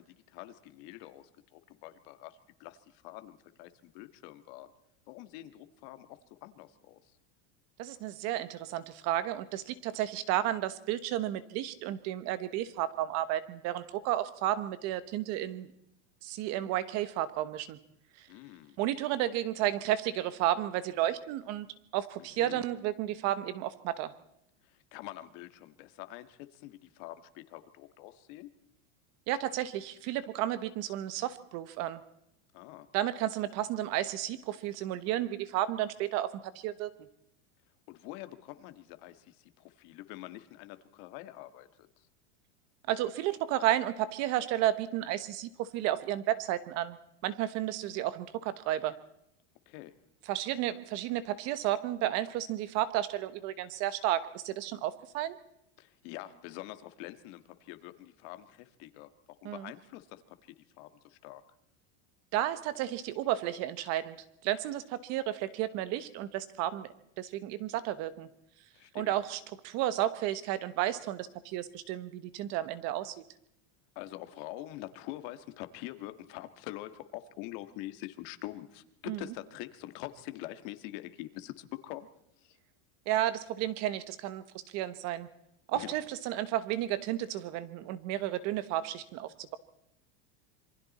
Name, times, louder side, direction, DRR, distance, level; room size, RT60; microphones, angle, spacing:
voice 1, 0.0-4.7 5.1-7.1 18.3-18.8 22.2-22.6 24.6-28.5 32.5-32.9 37.9-41.7 42.0-42.1 49.7-49.9 55.8-59.1 59.4-61.4 68.7-69.2 74.0-82.1 82.4-82.6 85.7-85.9, left 16 dB, 50° left, 10 dB, 1.8 m, -45 dB
voice 2, 7.8-15.7 16.2-17.8 18.2-18.3 18.8-21.7 21.9-24.1 29.3-32.0 32.9-36.9 42.9-47.0 47.2-49.0 50.3-55.4 59.4-59.7 62.3-64.2 64.4-68.3 68.9-73.1 79.0-79.2 83.1-84.4 84.7-85.3 85.7-89.6, right 13 dB, 45° right, 14 dB, 1.2 m, -32 dB
27.0 x 24.0 x 4.3 m, 0.80 s
supercardioid pair, 165°, 38 cm